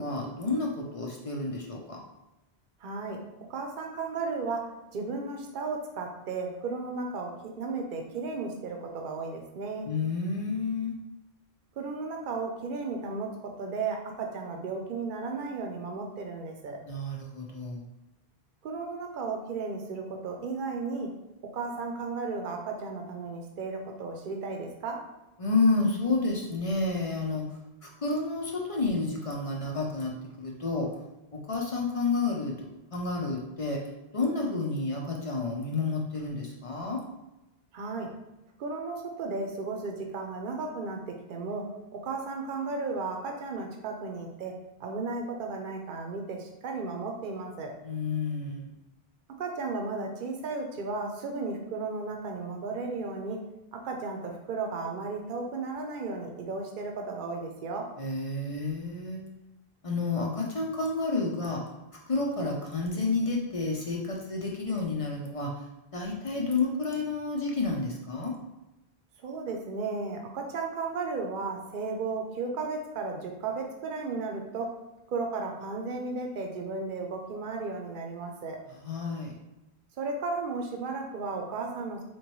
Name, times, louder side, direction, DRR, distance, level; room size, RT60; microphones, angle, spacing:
voice 1, 0.0-2.0 9.8-11.0 16.8-17.9 25.4-30.1 30.4-30.9 31.3-33.8 34.1-37.0 47.8-48.7 58.0-59.2 59.8-61.6 62.1-65.6 65.9-68.3 78.7-79.3, left 3 dB, 40° left, -1 dB, 0.6 m, -30 dB
voice 2, 2.8-3.2 3.5-4.6 4.9-9.9 11.8-13.3 13.6-16.8 18.6-21.1 21.5-25.0 37.7-38.1 38.6-41.6 41.9-44.5 44.8-47.7 49.4-53.4 53.7-57.9 69.2-74.7 75.1-78.6 80.0-82.0, right 4 dB, 60° right, 3 dB, 0.8 m, -34 dB
4.3 x 3.0 x 3.0 m, 0.97 s
omnidirectional pair, 1.0 m